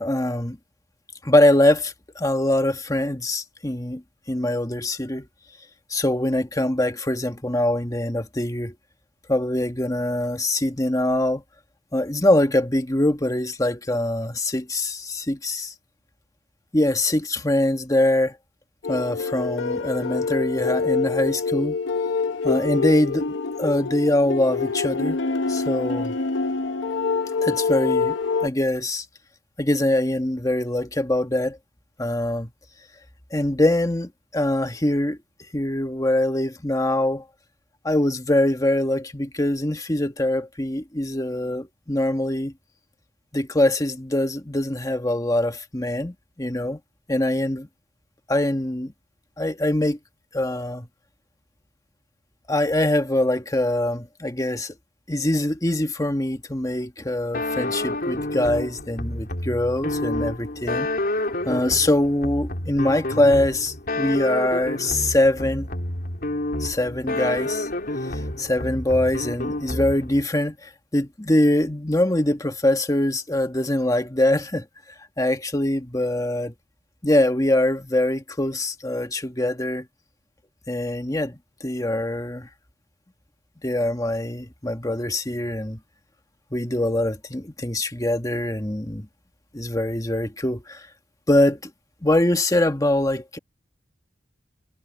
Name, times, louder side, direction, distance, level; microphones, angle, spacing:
voice 1, 0.0-0.6 1.2-4.0 4.3-5.3 5.9-8.7 9.3-11.4 11.9-15.7 16.7-18.4 18.9-21.8 22.4-25.2 25.5-26.2 27.4-29.0 29.6-31.6 32.0-32.5 33.3-35.2 35.5-37.2 37.8-42.5 43.3-46.8 47.1-47.7 48.3-48.9 49.4-50.0 50.3-50.9 52.5-54.7 55.1-60.9 61.4-65.7 66.6-67.7 68.1-74.6 75.2-76.5 77.0-79.9 80.7-82.5 83.6-85.8 86.5-89.1 89.5-90.9 91.3-91.7 92.0-93.4, left 1 dB, 20° left, 1.4 m, -23 dB
sound 1, 18.8-28.5, left 4 dB, 85° left, 0.9 m, -26 dB
sound 2, 57.3-70.2, left 1 dB, 55° left, 3.8 m, -29 dB
head